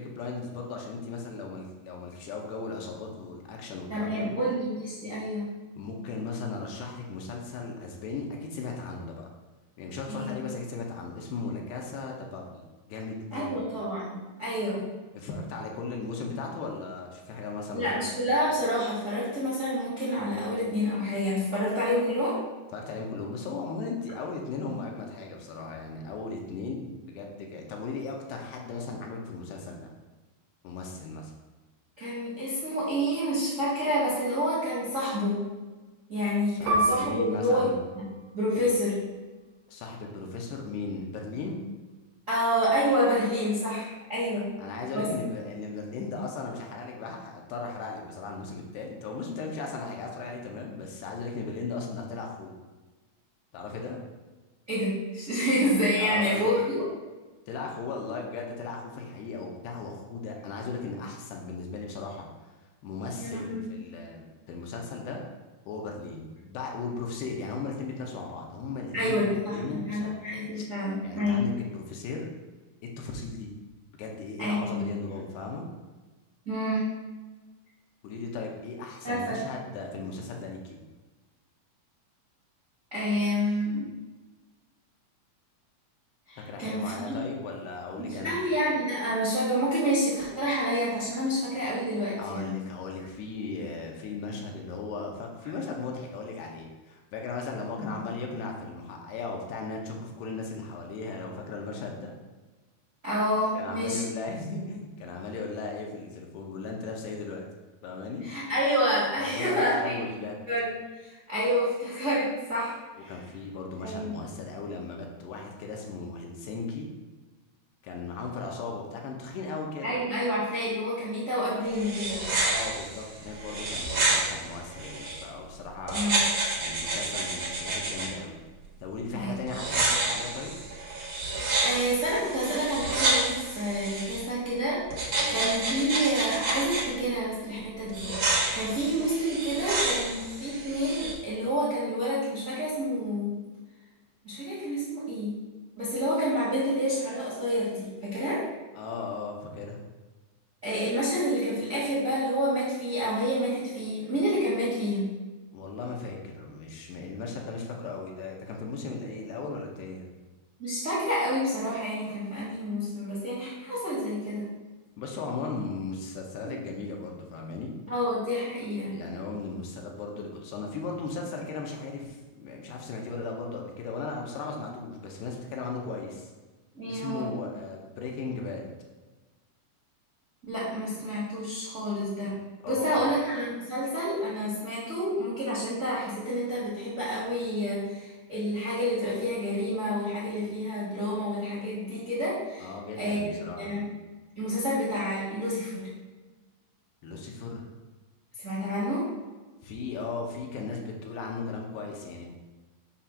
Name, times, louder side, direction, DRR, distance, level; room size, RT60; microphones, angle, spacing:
voice 1, 0.0-4.3 5.8-9.3 9.8-13.6 15.1-18.2 22.7-29.9 30.6-31.3 36.5-37.8 38.6-38.7 39.7-41.6 44.6-52.6 53.5-54.0 56.0-56.5 57.5-62.3 62.8-65.2 65.7-70.1 70.6-70.7 71.0-72.3 73.0-73.5 74.0-75.7 78.0-80.8 86.5-88.4 92.2-102.1 103.5-107.4 107.8-108.2 109.2-110.4 113.1-116.9 117.8-120.0 122.4-128.4 128.8-130.5 135.1-135.4 148.7-149.8 155.5-160.1 165.0-167.7 168.8-176.3 176.9-178.7 182.3-183.2 192.6-193.8 197.0-197.6 199.6-202.3, left 4 dB, 80° left, 1 dB, 2.9 m, -37 dB
voice 2, 3.9-5.5 10.1-10.5 13.3-14.8 17.7-22.4 32.0-35.4 36.1-37.7 37.9-38.0 38.3-39.0 42.3-44.5 44.9-45.1 54.7-56.8 63.2-63.7 68.9-71.4 74.4-74.8 76.4-76.8 79.0-79.4 82.9-83.9 86.3-87.3 88.0-92.5 98.0-98.1 103.0-104.1 108.2-110.2 110.5-110.7 111.0-113.1 113.8-114.1 119.8-122.2 125.9-126.2 129.1-129.3 131.6-135.0 135.3-143.3 144.2-145.4 145.7-148.4 150.6-155.1 160.6-164.5 166.3-166.5 167.9-168.9 176.7-177.3 180.4-182.3 182.7-192.7 193.0-193.9 194.3-195.9 198.4-199.0, equal, 55° right, -8 dB, 0.8 m, -29 dB
Piano, 36.7-41.7 42.0-42.2 43.0-43.3, right 1 dB, 90° right, 2.7 m, -33 dB
sound 1, 121.6-125.2 125.9-128.1 129.5-134.2 134.9-136.8 137.9-141.1, right 2 dB, 70° right, 1.2 m, -29 dB
7.4 x 2.5 x 5.7 m, 1.2 s
omnidirectional pair, 4.6 m